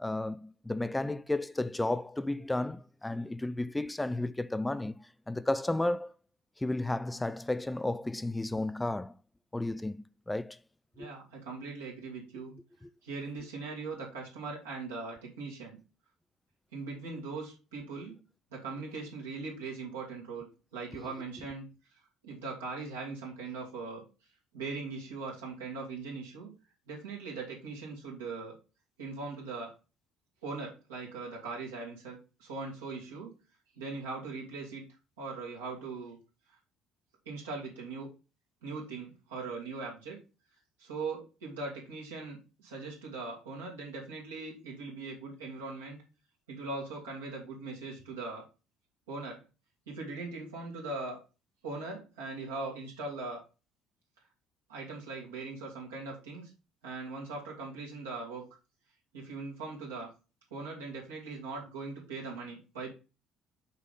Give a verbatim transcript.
uh, the mechanic gets the job to be done and it will be fixed and he will get the money, and the customer, he will have the satisfaction of fixing his own car. What do you think, right? Yeah, I completely agree with you. Here in this scenario, the customer and the technician, in between those people, the communication really plays important role. Like you have mentioned, if the car is having some kind of uh, bearing issue or some kind of engine issue, definitely the technician should uh, inform to the owner, like uh, the car is having so so and so issue, then you have to replace it, or uh, you have to install with a new new thing or a new object. So if the technician suggests to the owner, then definitely it will be a good environment. It will also convey the good message to the owner. If you didn't inform to the owner and you have installed the items like bearings or some kind of things, and once after completion the work, if you inform to the owner, then definitely is not going to pay the money. Why?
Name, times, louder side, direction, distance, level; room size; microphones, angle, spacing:
voice 1, 0.0-6.1 6.6-9.2 9.5-10.6 11.0-11.1, left 2 dB, 10° left, 0.3 m, -33 dB
voice 2, 11.0-12.5 13.0-15.8 16.7-18.2 18.5-21.7 22.2-24.0 24.5-26.5 26.9-28.6 29.0-29.7 30.4-33.3 33.7-34.8 35.2-36.2 37.2-38.1 38.6-40.2 40.8-46.0 46.5-48.5 49.1-49.4 49.9-51.2 51.6-53.4 54.7-56.5 56.8-58.5 59.1-60.1 60.5-62.9, right 3 dB, 75° right, 2.7 m, -40 dB
6.5 x 5.1 x 3.7 m
figure-of-eight pair, 55°, 0 cm